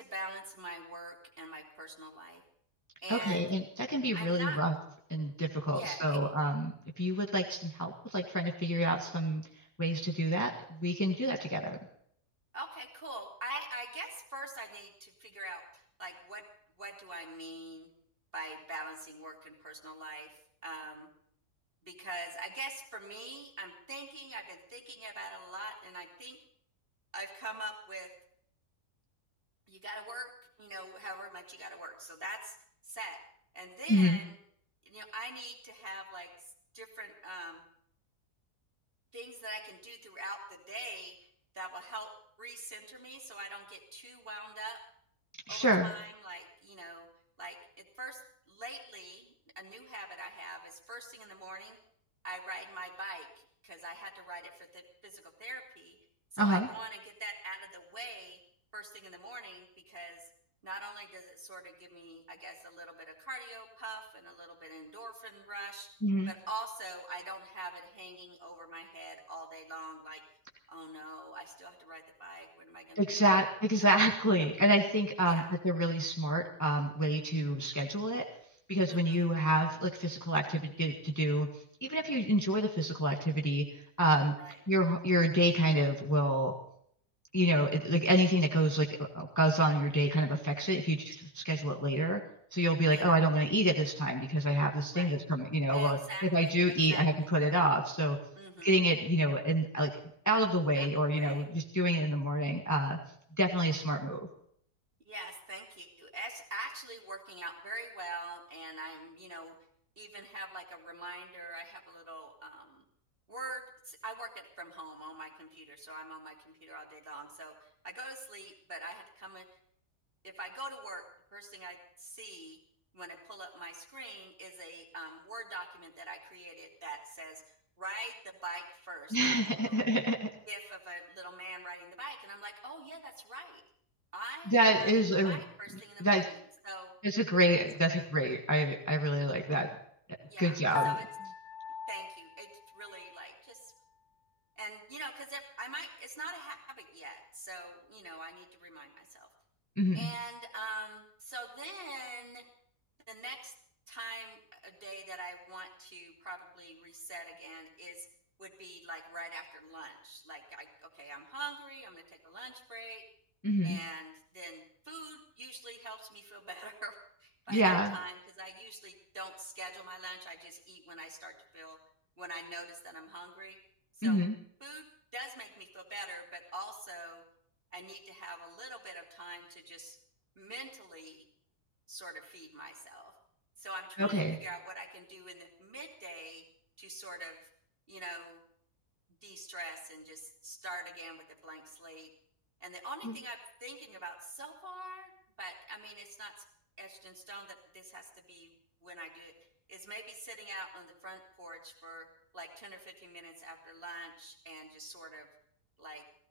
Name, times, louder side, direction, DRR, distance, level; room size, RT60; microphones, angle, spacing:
voice 1, 0.0-2.4 3.0-3.5 4.1-4.6 5.7-6.2 12.5-16.5 16.8-17.9 18.3-21.1 21.8-26.4 27.1-28.1 29.7-32.6 32.9-33.2 33.5-34.3 34.8-36.3 36.7-37.6 39.1-41.3 41.5-42.1 42.4-44.8 45.5-47.1 47.4-48.2 48.5-51.8 52.2-56.0 56.3-58.4 58.7-60.2 60.6-65.9 66.3-70.2 70.7-73.4 73.7-73.9 74.4-74.5 75.3-75.5 78.9-79.3 84.4-84.6 92.9-93.2 94.9-95.1 95.7-97.3 98.3-98.8 100.7-101.5 105.0-109.5 110.0-112.8 113.3-119.5 120.2-122.6 122.9-129.8 130.5-133.6 134.1-136.4 136.6-136.9 137.9-138.1 140.2-141.0 141.9-143.6 144.6-149.3 149.9-152.5 153.1-153.5 153.9-158.1 158.4-163.0 163.6-171.8 172.2-173.6 174.0-174.2 174.6-174.8 175.1-177.2 177.7-180.0 180.4-181.2 181.9-183.1 183.6-186.4 186.8-187.4 187.9-188.4 189.2-192.1 192.6-195.1 195.4-196.4 196.8-198.5 198.8-199.3 199.7-202.1 202.3-205.3 205.8-206.0, right 2 dB, 35° right, 1 dB, 3.2 m, -44 dB
voice 2, 3.1-3.6 3.9-4.7 5.1-9.4 9.8-11.8 33.9-34.2 45.5-45.9 56.4-56.7 66.0-66.3 72.9-78.2 78.7-81.5 81.8-83.7 84.0-84.3 84.7-86.5 87.3-92.2 92.5-96.0 96.3-98.2 98.6-99.9 100.2-103.0 103.4-104.2 129.1-130.3 134.5-135.4 136.0-136.2 137.0-139.7 140.4-140.9 149.8-150.1 163.4-163.8 167.5-167.9 174.0-174.3 184.0-184.4 193.0-193.1, right 1 dB, 10° left, 1 dB, 1.6 m, -28 dB
Piano, 140.8-143.3, left 7 dB, 70° left, 1.3 m, -39 dB
18.0 x 16.5 x 4.2 m, 0.64 s
omnidirectional pair, 1.7 m